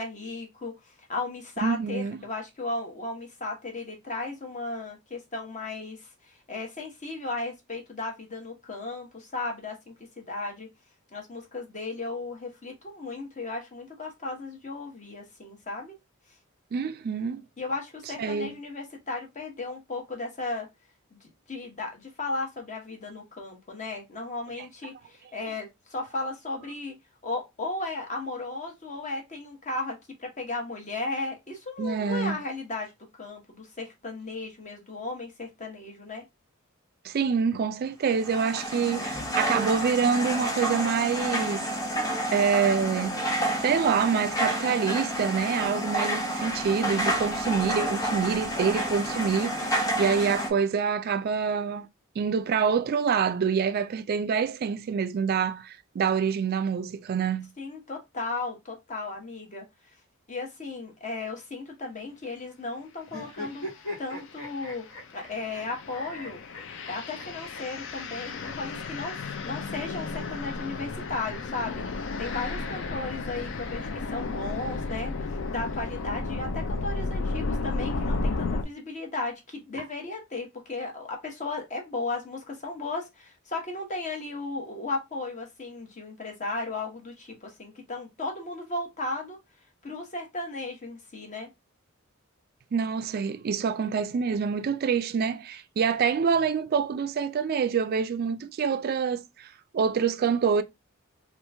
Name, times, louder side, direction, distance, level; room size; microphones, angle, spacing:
voice 1, 0.0-10.7 11.1-15.9 17.6-20.7 21.1-26.9 27.2-32.9 33.2-36.2 57.6-59.7 60.3-64.9 65.1-66.4 66.9-89.4 89.8-91.5, left 3 dB, 35° left, 0.9 m, -35 dB
voice 2, 1.6-2.2 16.7-17.4 18.2-18.6 31.8-32.4 37.0-41.7 42.3-43.2 43.6-49.7 50.0-51.9 52.2-57.5 92.7-99.5 99.7-100.6, right 6 dB, 45° right, 0.3 m, -26 dB
sound 1, 38.1-50.5, equal, 15° left, 0.7 m, -29 dB
sound 2, 63.1-65.6 65.9-67.3 67.5-67.6 67.9-68.0 68.4-68.5 69.6-70.6, left 1 dB, 75° left, 1.3 m, -40 dB
sound 3, 63.4-63.6 64.2-78.6, left 3 dB, 60° left, 0.5 m, -33 dB
3.0 x 2.4 x 3.3 m
head